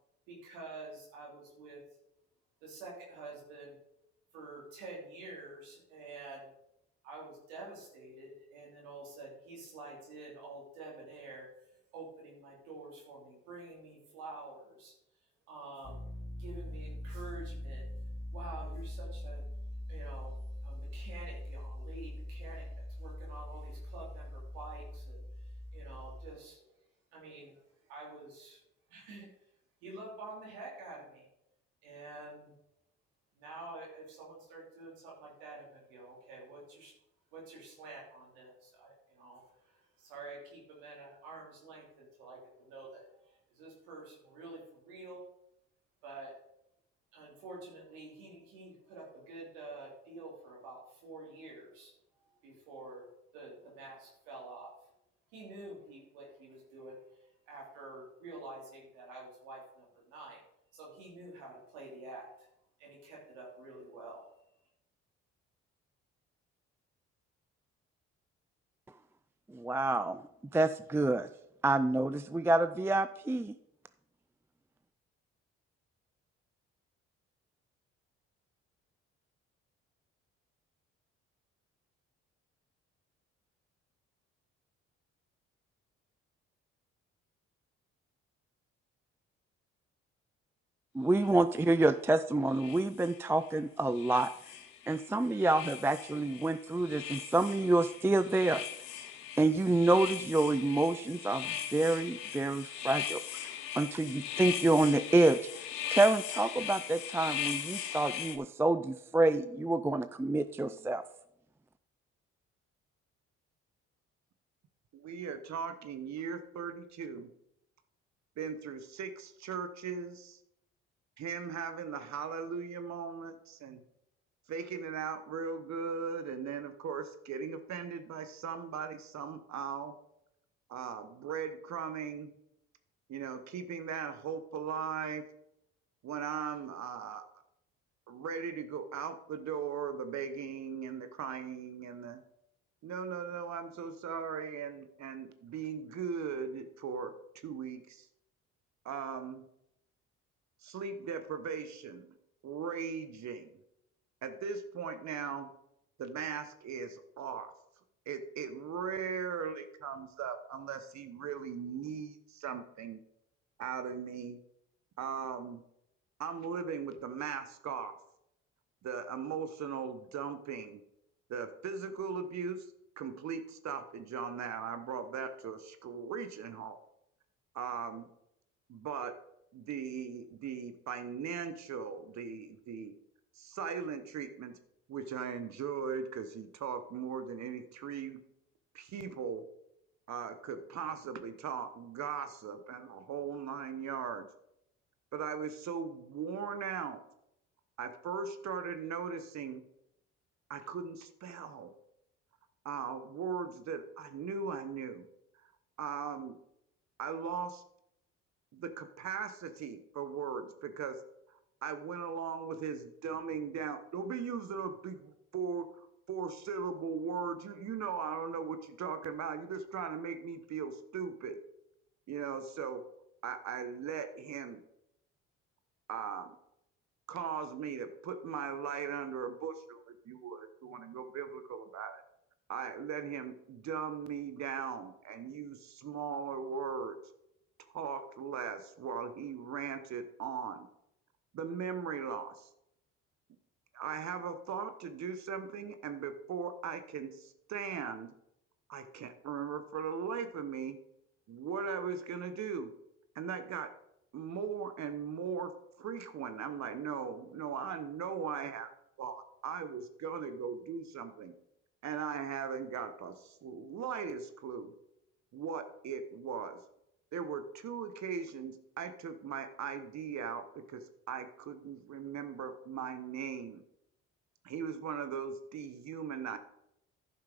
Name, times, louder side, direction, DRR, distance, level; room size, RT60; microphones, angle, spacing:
voice 1, 0.3-1.8 2.6-3.8 4.3-6.5 7.0-11.5 11.9-14.9 15.5-16.0 16.4-17.8 18.3-19.4 19.9-20.4 20.6-26.6 27.1-28.6 28.9-29.3 29.8-31.3 31.8-32.5 33.4-36.9 37.3-43.1 43.5-45.2 46.0-46.3 47.1-51.9 52.3-53.1 53.3-54.7 55.3-57.0 57.5-60.4 60.7-62.5 62.8-64.2, right 2 dB, 90° right, -3 dB, 2.9 m, -48 dB
sound 1, 15.8-26.3, left 1 dB, 40° left, 3.1 m, -42 dB
voice 2, 69.5-70.2 70.5-71.3 71.6-73.5 90.9-94.3 94.9-98.6 99.4-103.2 103.7-111.0, right 2 dB, 10° right, 12 dB, 0.3 m, -28 dB
sound 2, 91.2-91.3 92.5-93.5 93.9-95.1 95.4-108.4, left 10 dB, 85° left, 1.0 m, -40 dB
voice 3, 114.9-117.3 118.4-120.4 121.2-123.8 124.5-129.9 130.7-132.3 133.1-135.3 136.0-137.2 138.1-142.2 142.8-147.1 147.4-148.1 148.8-149.4 150.6-152.1 152.4-153.5 154.2-155.5 156.0-157.5 158.1-163.0 163.6-164.4 165.0-165.6 166.2-167.9 168.8-170.8 171.3-172.6 173.0-176.8 177.5-178.1 178.7-179.1 179.5-182.9 183.4-184.6 184.9-188.2 188.7-189.4 190.1-194.3 195.1-197.0 197.8-199.6 200.5-201.7 202.6-205.1 205.8-206.4 207.0-207.6 208.5-211.0 211.6-221.4 222.1-222.8 223.2-224.6 225.9-226.4 227.1-232.0 232.5-237.0 237.7-240.7 241.3-242.5 243.7-248.1 248.7-250.8 251.3-252.7 253.1-253.7 254.1-255.5 255.8-258.7 259.0-261.3 261.8-264.7 265.3-266.6 267.1-273.6 274.4-276.4, right 7 dB, 60° right, 10 dB, 1.1 m, -39 dB
11.0 x 5.6 x 5.1 m, 0.79 s
hypercardioid pair, 60°, 32 cm